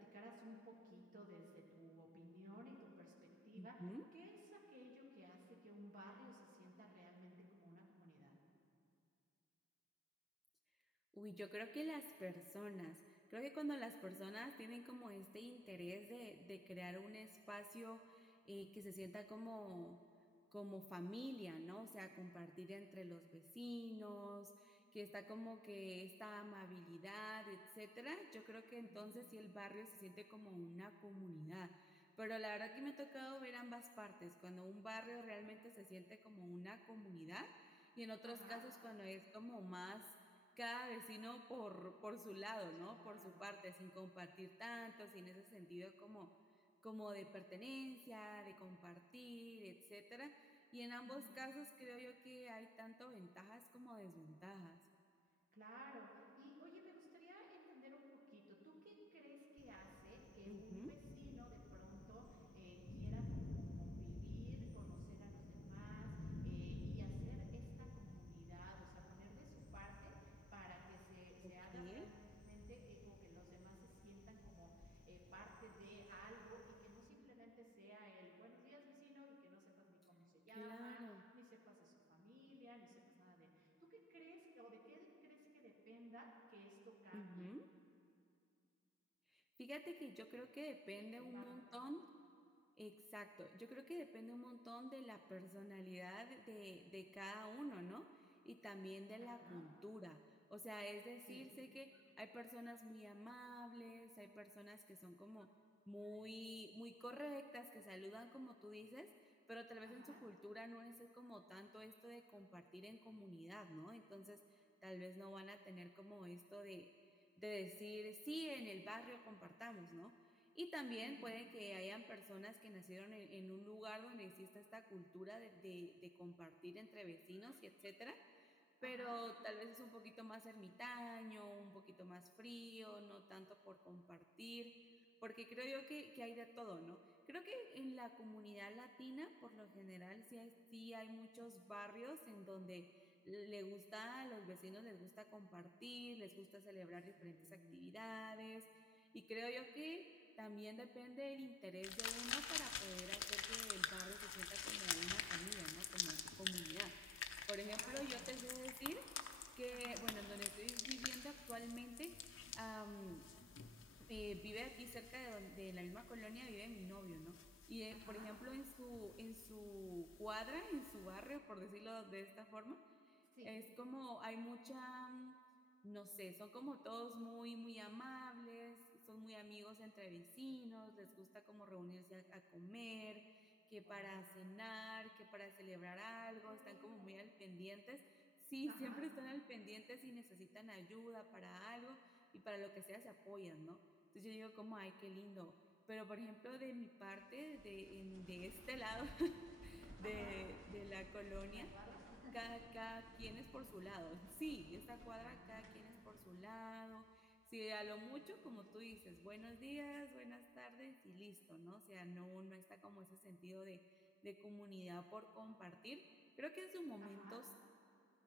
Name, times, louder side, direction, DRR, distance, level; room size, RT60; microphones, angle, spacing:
voice 1, 0.0-8.4 28.8-29.2 38.2-38.7 42.9-43.4 51.0-51.4 55.5-87.6 91.0-91.6 99.2-99.7 101.3-101.5 109.8-110.2 121.0-121.3 128.8-129.2 147.2-148.0 157.6-158.3 159.7-160.1 167.9-168.4 173.3-173.6 183.8-184.5 186.2-187.1 188.7-189.0 200.0-200.5 201.4-202.5 205.1-206.0 208.1-208.8 217.0-217.5, equal, 40° right, -2 dB, 1.7 m, -60 dB
voice 2, 3.6-4.0 11.1-20.0 20.5-40.1 40.6-46.3 46.8-54.8 60.5-60.9 71.4-72.1 80.5-81.2 87.1-87.7 89.3-92.0 92.8-100.2 100.5-105.5 105.9-134.7 135.2-150.1 150.4-159.0 159.6-163.3 164.1-167.3 167.7-172.8 173.0-175.4 175.8-178.8 179.1-193.8 194.1-195.5 195.9-201.7 202.3-216.0 216.4-217.5, equal, ahead, 5 dB, 0.3 m, -52 dB
Thunder, 59.6-77.1, left 1 dB, 40° left, 0.6 m, -53 dB
sound 1, 151.8-171.4, left 8 dB, 75° left, 0.8 m, -49 dB
sound 2, 197.1-206.6 206.9-207.0 207.6-208.1 208.6-209.7, equal, 90° right, 2.5 m, -60 dB
14.5 x 13.0 x 6.0 m, 2.4 s
head